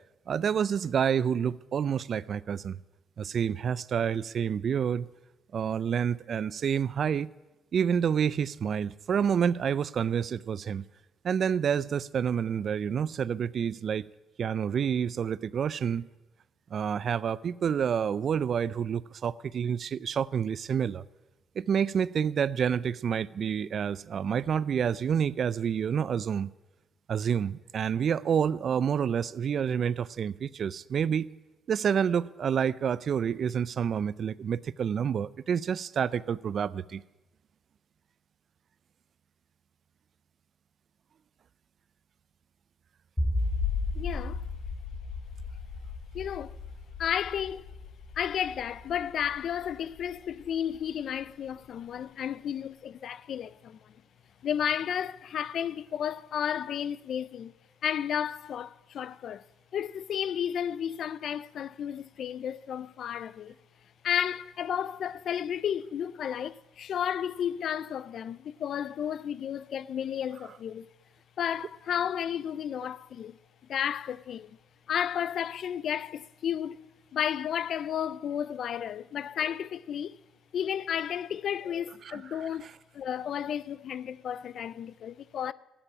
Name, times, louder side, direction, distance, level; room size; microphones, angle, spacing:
voice 1, 0.3-2.8 3.2-5.1 5.5-7.3 7.7-10.9 11.2-14.1 14.4-16.1 16.7-21.0 21.6-26.5 27.1-31.3 31.7-37.0 82.0-82.2 82.6-82.7, right 7 dB, 55° right, 0.4 m, -28 dB
sound 1, 43.2-50.4, left 3 dB, 15° left, 3.6 m, -34 dB
voice 2, 44.0-44.4 46.1-46.6 47.0-47.7 48.2-53.9 54.4-57.5 57.8-59.4 59.7-63.5 64.0-70.9 71.4-73.4 73.7-74.5 74.9-80.2 80.5-82.7 82.9-85.5, left 9 dB, 65° left, 0.4 m, -32 dB
13.0 x 9.1 x 9.8 m
cardioid pair, 90°, 0 cm